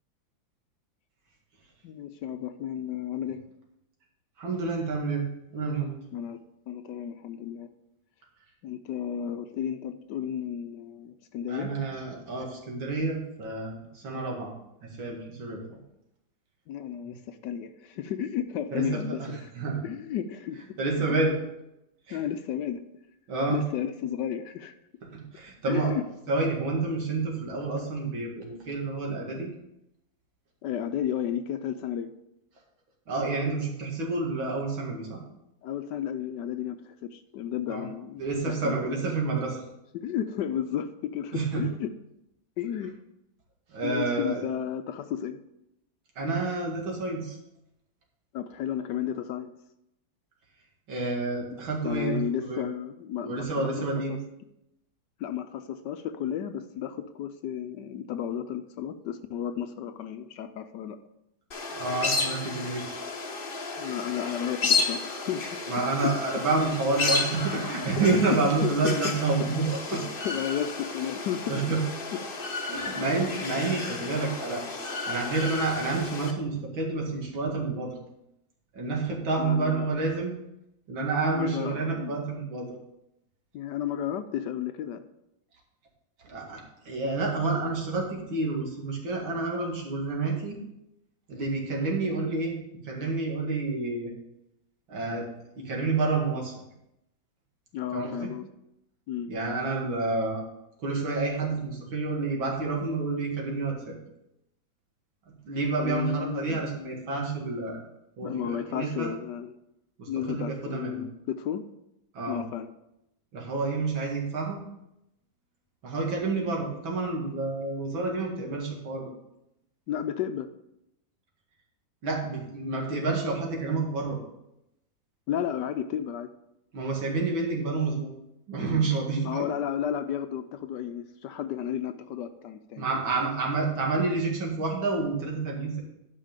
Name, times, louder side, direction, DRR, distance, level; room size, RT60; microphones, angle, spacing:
voice 1, 1.8-3.4 6.1-6.4 6.7-7.7 8.6-11.7 16.7-19.5 19.8-20.6 21.0-21.3 22.1-22.8 23.5-24.7 25.7-26.0 30.6-32.1 35.6-39.0 39.9-41.9 42.6-42.9 43.8-45.4 48.3-49.5 51.8-54.2 55.2-61.0 63.8-65.6 65.9-66.2 68.3-69.1 70.2-71.5 73.0-73.1 79.4-79.9 81.3-82.2 83.5-85.0 97.7-98.5 99.1-99.3 105.8-106.7 108.2-109.5 110.1-111.6 112.3-112.7 119.9-120.5 125.3-126.3 129.1-132.9, left 9 dB, 75° left, 9 dB, 1.1 m, -33 dB
voice 2, 4.4-5.2 5.5-5.9 11.5-14.5 14.8-15.6 18.7-19.0 19.6-19.8 20.8-21.3 22.1-22.2 23.3-23.6 25.1-25.9 26.3-29.5 33.1-35.2 37.7-37.8 38.2-39.6 41.3-41.6 43.7-44.4 46.2-47.4 50.9-52.2 52.5-52.6 53.2-54.1 61.7-62.8 65.7-70.0 71.5-71.8 72.7-74.6 75.1-77.9 78.7-80.3 80.9-82.7 86.2-86.6 86.9-90.6 91.3-92.6 92.8-94.1 94.9-95.3 95.6-96.5 97.9-98.3 99.3-100.4 100.8-104.0 105.4-107.8 108.2-109.1 110.0-110.5 110.7-111.0 112.1-112.4 113.3-114.6 115.8-119.1 122.0-124.2 126.7-128.1 128.5-129.5 132.8-135.8, right 3 dB, 80° right, -1 dB, 2.8 m, -29 dB
sound 1, 61.5-76.3, left 3 dB, 45° left, 0.7 m, -32 dB
11.5 x 5.7 x 5.1 m, 0.85 s
omnidirectional pair, 2.1 m